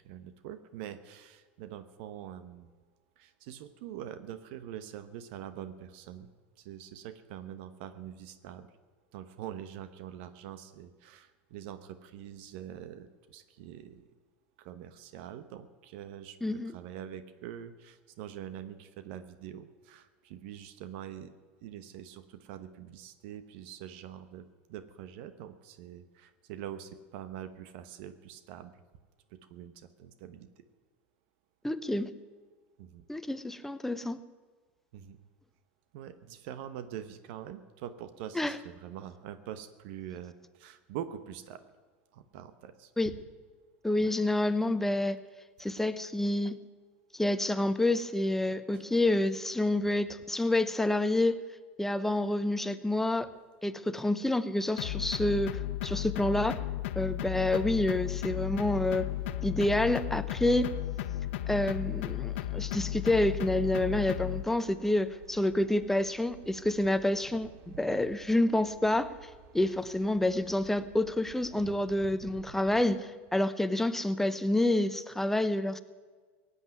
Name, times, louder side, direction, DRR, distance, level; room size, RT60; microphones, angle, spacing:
voice 1, 0.0-2.7 3.2-6.3 6.6-8.7 9.1-14.1 14.6-21.3 21.6-28.7 29.3-30.5 32.8-33.0 34.9-35.2 35.9-41.6 42.1-43.2 44.0-44.1 48.7-48.8 49.8-50.0 71.6-71.8, right 10 dB, 65° right, 12 dB, 1.0 m, -44 dB
voice 2, 16.4-16.7 31.6-32.1 33.1-34.2 38.3-38.6 43.0-43.1 43.8-45.2 45.6-46.6 47.1-51.4 51.8-53.3 53.6-56.6 57.0-59.1 59.4-60.7 61.5-69.1 69.5-75.8, left 1 dB, 5° left, 11 dB, 0.9 m, -28 dB
sound 1, 54.8-64.4, left 14 dB, 75° left, 0.6 m, -34 dB
sound 2, 58.9-72.8, right 6 dB, 50° right, 2.1 m, -54 dB
17.0 x 8.3 x 9.4 m, 1.5 s
hypercardioid pair, 100°, 6 cm